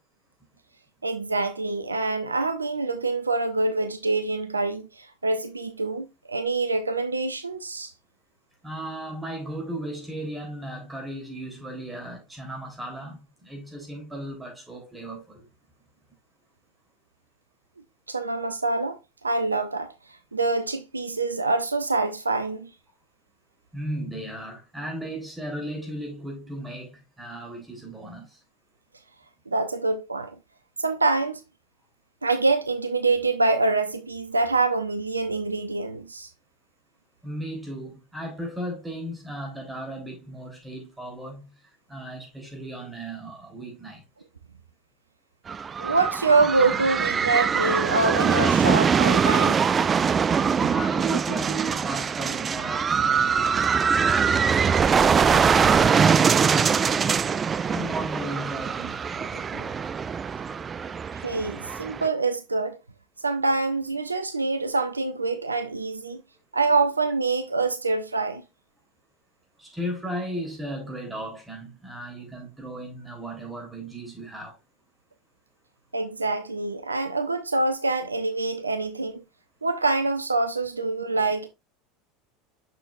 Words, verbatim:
Exactly, and I have been looking for a good vegetarian curry recipe too. Any recommendations? Uh, my go-to vegetarian uh, curry is usually a chana masala. It's a simple but so flavorful. Chana masala. I love that. The chickpeas are so satisfying. Mm, they are, and it's uh, relatively quick to make, uh, which is a bonus. That's a good point. Sometimes I get intimidated by uh, recipes that have a million ingredients. Me too. I prefer things uh, that are a bit more straightforward, uh, especially on a weeknight. What's your go-to weeknight meal or weekend snack? Uh, usually pasta with uh, chicken. It's uh, easy and filling, but I also enjoy vegetarian options. Hey, simple is good. Sometimes you just need something quick and easy. I often make a stir fry. Stir fry is a great option. Uh, you can throw in uh, whatever veggies you have. Exactly. And a good sauce can elevate anything. What kind of sauces do you like?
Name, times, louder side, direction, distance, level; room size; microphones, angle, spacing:
voice 1, 1.0-7.9 18.1-22.7 29.5-30.3 30.8-31.4 32.2-36.3 45.8-49.6 61.2-62.8 63.2-66.2 66.5-68.4 75.9-79.2 79.6-81.5, right 3 dB, 85° right, 0.5 m, -25 dB
voice 2, 8.6-15.5 23.7-28.4 37.2-44.0 50.6-57.2 57.7-59.9 69.6-74.6, right 1 dB, 10° right, 3.7 m, -36 dB
sound 1, 45.5-62.1, right 6 dB, 25° right, 0.4 m, -23 dB
6.9 x 6.2 x 2.5 m
figure-of-eight pair, 75°, 0 cm